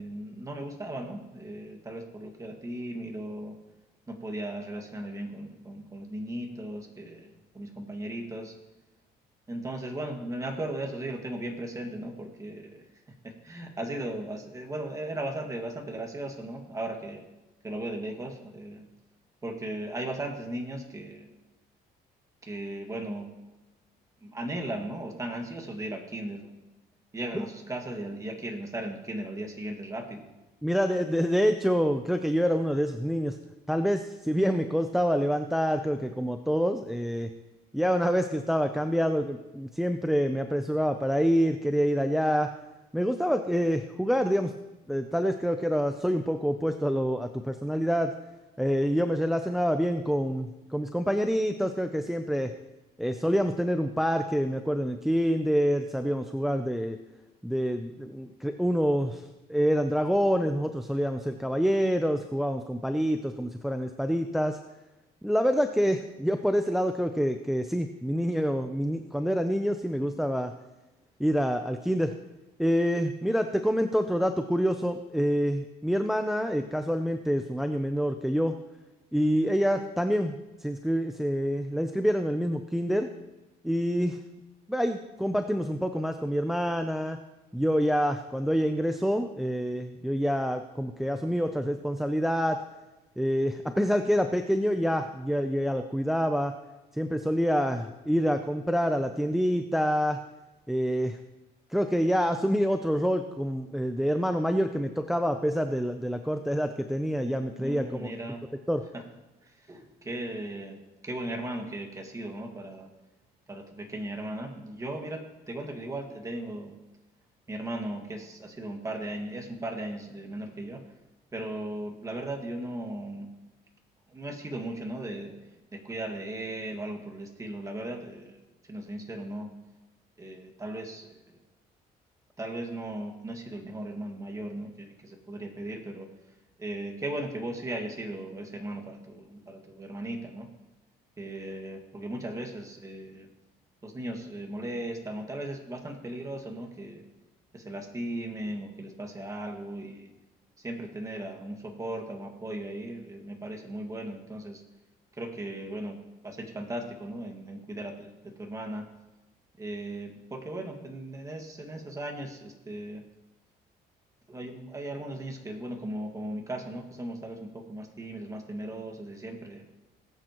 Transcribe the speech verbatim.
no me gustaba, ¿no? Eh, tal vez por lo que era tímido, no podía relacionarme bien con, con, con los niñitos, que, con mis compañeritos. Entonces, bueno, me acuerdo de eso, sí, lo tengo bien presente, ¿no? Porque ha sido, bueno, era bastante, bastante gracioso, ¿no? Ahora que, que lo veo de lejos, eh, porque hay bastantes niños que, que, bueno, anhelan, ¿no? O están ansiosos de ir al kinder. Llegan a sus casas y ya quieren estar en el kinder al día siguiente rápido. Mira, de, de- de hecho, creo que yo era uno de esos niños. Tal vez, si bien me costaba levantar, creo que como todos, eh, ya una vez que estaba cambiado, siempre me apresuraba para ir, quería ir allá. Me gustaba eh, jugar, digamos, eh, tal vez creo que era, soy un poco opuesto a, lo- a tu personalidad. Eh, yo me relacionaba bien con, con mis compañeritos, creo que siempre eh, solíamos tener un parque, me acuerdo en el kinder, sabíamos jugar de, de, de- cre- unos eran dragones, nosotros solíamos ser caballeros, jugábamos con palitos como si fueran espaditas. La verdad que yo por ese lado creo que, que sí, mi niño, mi ni- cuando era niño sí me gustaba ir a- al kinder. Eh, mira, te comento otro dato curioso. Eh, mi hermana eh, casualmente es un año menor que yo y ella también se inscri- se- la inscribieron en el mismo kinder y ahí compartimos un poco más con mi hermana. Yo ya, cuando ella ingresó, eh, yo ya como que asumí otra responsabilidad. Eh, a pesar que era pequeño, ya, ya, ya ya la cuidaba. Siempre solía ir a comprar a la tiendita. eh, creo que ya asumí otro rol como, eh, de hermano mayor que me tocaba, a pesar de la, de la corta edad que tenía, ya me creía Mm, como el Mira, protector. qué, qué buen hermano que, que has sido, ¿no? Para, para tu pequeña hermana. Yo, mira, te cuento que igual tengo mi hermano que es, ha sido un par de años, es un par de años eh, menor que yo, pero la verdad yo no, no he sido mucho, ¿no? De, de cuidar de él o algo por el estilo. La verdad, eh, siendo sincero, ¿no? Eh, tal vez tal vez no, no he sido el mejor hermano mayor, ¿no? que, que se podría pedir, pero eh, qué bueno que vos sí hayas sido ese hermano para tu, para tu hermanita, ¿no? Eh, porque muchas veces eh, los niños eh, molestan, o tal vez es bastante peligroso, ¿no? Que, que se lastimen o que les pase algo y siempre tener a un soporte, un apoyo ahí, eh, me parece muy bueno. Entonces, creo que, bueno, has hecho fantástico, ¿no? En, en cuidar de, de tu hermana. Eh, porque bueno, en, en es- en esos años este, hay, hay algunos niños que, bueno, como, como en mi caso, ¿no? Que somos tal vez un poco más tímidos, más temerosos y siempre,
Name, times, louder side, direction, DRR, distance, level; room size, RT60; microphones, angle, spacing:
voice 1, 0.0-3.5 4.1-7.3 7.5-8.5 9.5-12.8 13.2-17.2 17.6-18.8 19.4-21.3 22.4-23.3 24.2-26.5 27.1-30.3 107.6-108.4 108.9-109.0 109.6-110.8 111.0-112.9 113.5-116.7 117.5-120.8 121.3-123.3 124.1-125.3 125.7-128.4 128.7-129.5 130.2-131.4 132.4-136.1 136.6-140.5 141.2-143.3 143.8-147.0 147.5-150.1 150.6-154.6 155.1-156.0 156.2-158.9 159.6-163.0 164.3-169.6, right 1 dB, 20° right, 2 dB, 2.0 m, -37 dB
voice 2, 30.6-33.4 33.7-37.3 37.7-42.5 42.9-44.5 44.9-48.1 48.6-52.5 53.0-57.0 57.4-64.6 65.2-70.5 71.2-72.2 72.6-78.6 79.1-80.3 80.6-83.1 83.6-84.2 84.7-87.2 87.5-92.6 93.2-96.5 97.0-100.2 100.7-101.2 101.7-108.1 108.7-108.8, equal, ahead, 7 dB, 0.5 m, -27 dB
19.0 x 8.8 x 3.0 m, 1.1 s
cardioid pair, 110°, 17 cm